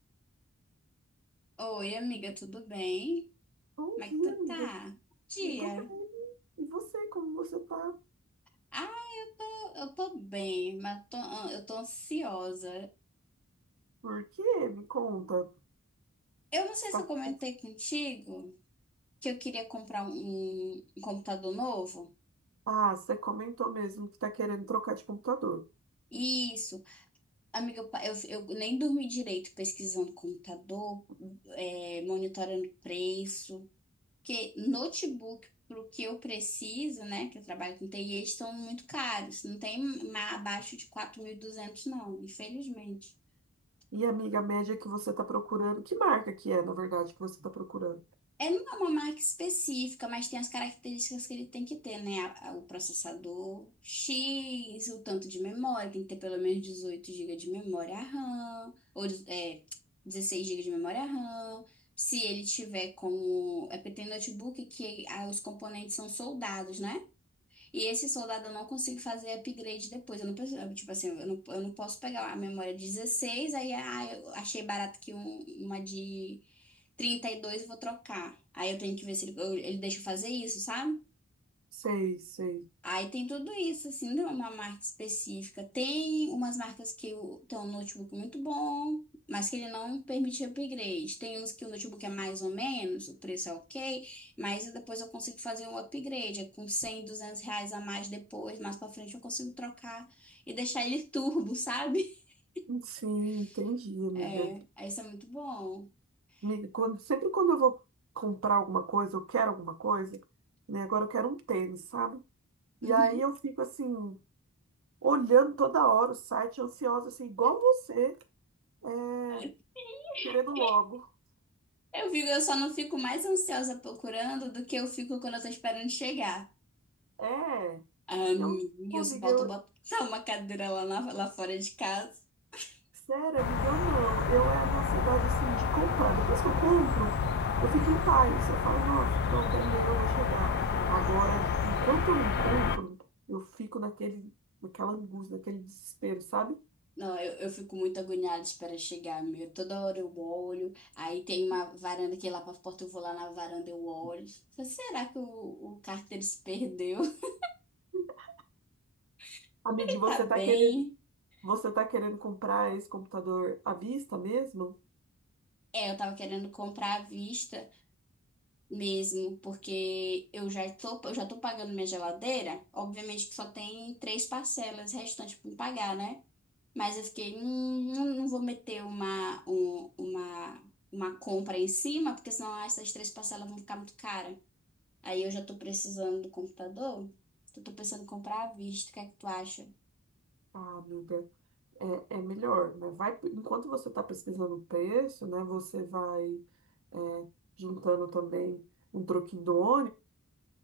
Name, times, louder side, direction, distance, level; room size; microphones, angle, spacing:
voice 1, 1.6-3.3 4.0-5.0 5.3-5.9 8.7-12.9 16.5-18.6 19.2-22.1 26.1-27.0 27.5-33.7 34.2-43.1 48.4-59.6 60.1-61.7 62.0-67.1 67.6-81.0 82.8-102.2 102.6-102.7 103.3-103.4 104.2-105.9 112.8-113.2 119.3-120.7 121.9-126.5 128.1-129.6 129.9-132.1 132.5-132.8 147.0-157.5 159.2-159.4 159.8-160.9 165.7-167.7 168.7-176.2 176.7-184.4 185.0-187.2 187.5-189.7, left 1 dB, 5° left, 0.6 m, -36 dB
voice 2, 3.8-4.7 5.4-8.0 14.0-15.5 16.9-17.0 22.7-25.6 43.9-48.0 81.8-82.6 102.7-104.5 106.4-107.8 108.2-110.2 110.7-112.2 112.8-113.3 113.6-114.2 115.0-118.1 118.8-119.4 120.2-120.8 127.2-127.8 128.4-128.6 128.9-129.5 133.1-137.1 137.6-143.0 143.3-144.3 144.7-145.8 146.0-146.6 157.9-158.3 159.6-160.8 161.4-164.7 190.5-191.2 191.8-196.4 196.9-197.3 197.6-198.6 198.9-199.9, right 5 dB, 70° right, 0.7 m, -31 dB
sound 1, 133.4-142.8, left 5 dB, 50° left, 0.3 m, -29 dB
7.5 x 2.5 x 2.6 m
head